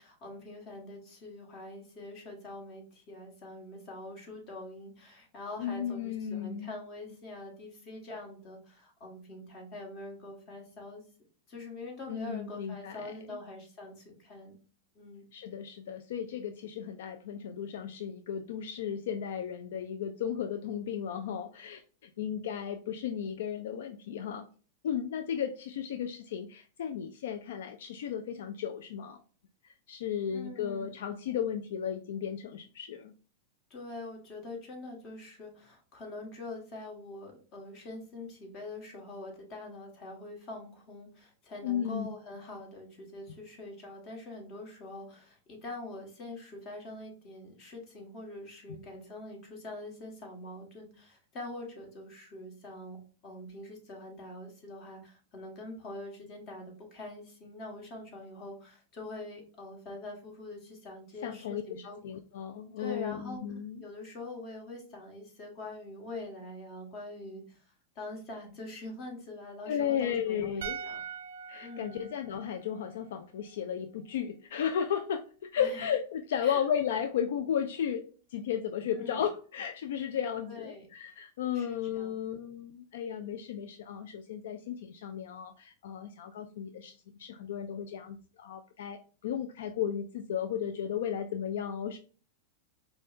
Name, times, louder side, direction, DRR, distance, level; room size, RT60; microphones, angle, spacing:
voice 1, 0.0-11.0 11.5-14.6 14.9-15.2 30.3-31.0 33.7-53.0 53.2-62.0 62.8-67.6 67.9-71.0 71.6-72.1 75.6-75.9 76.4-76.6 78.9-79.2 80.5-80.9 81.5-82.2, left 2 dB, 40° left, 0 dB, 1.5 m, -44 dB
voice 2, 5.6-6.8 12.1-13.1 15.3-24.4 24.8-29.2 29.6-33.1 41.6-42.1 48.7-48.8 61.2-63.8 69.7-70.8 71.5-78.0 78.3-86.9 87.2-92.0, left 8 dB, 75° left, 7 dB, 0.3 m, -34 dB
sound 1, 70.6-73.8 74.1-74.2, right 8 dB, 80° right, 0.4 m, -44 dB
5.2 x 2.3 x 2.5 m, 0.39 s
hypercardioid pair, 125°, 0 cm